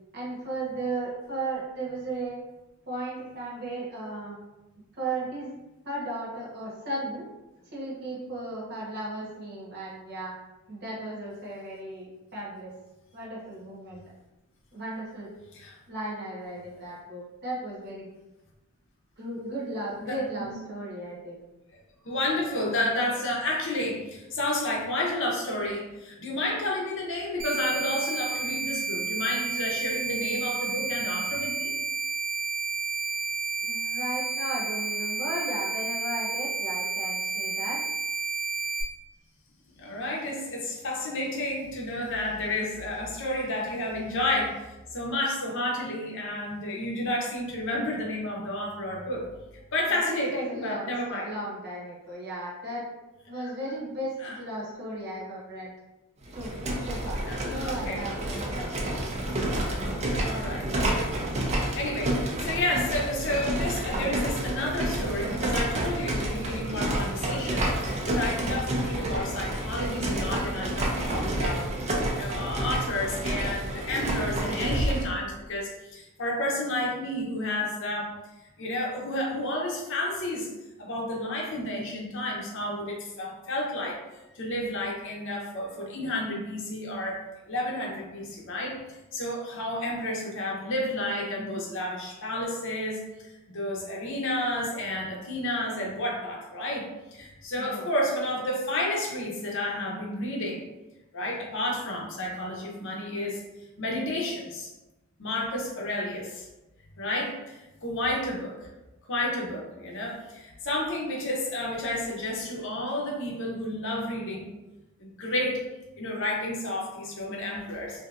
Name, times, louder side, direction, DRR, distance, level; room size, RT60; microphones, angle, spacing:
voice 1, 0.1-2.4 2.9-4.4 5.0-5.5 5.8-7.3 7.6-10.3 10.7-12.7 13.1-14.0 14.7-15.3 15.9-18.1 19.2-21.4 33.6-37.8 49.9-52.8 53.3-55.7 56.3-58.8 97.6-97.9, right 2 dB, 50° right, -5 dB, 1.0 m, -35 dB
voice 2, 20.0-20.5 21.7-21.8 22.0-31.7 39.8-49.2 49.7-51.3 54.2-54.4 57.3-58.0 58.4-58.5 60.1-71.7 72.1-78.1 78.6-80.5 80.8-84.0 84.3-87.2 87.5-93.0 93.5-100.6 101.1-103.4 103.8-104.7 105.2-106.5 107.0-108.5 109.1-114.5 115.0-115.6 116.0-118.1, left 1 dB, 60° left, -1 dB, 0.7 m, -31 dB
sound 1, 27.4-38.8, right 4 dB, 85° right, 0.8 m, -31 dB
sound 2, 56.2-75.1, right 1 dB, 30° right, 0.5 m, -29 dB
3.3 x 2.7 x 2.4 m, 1.0 s
head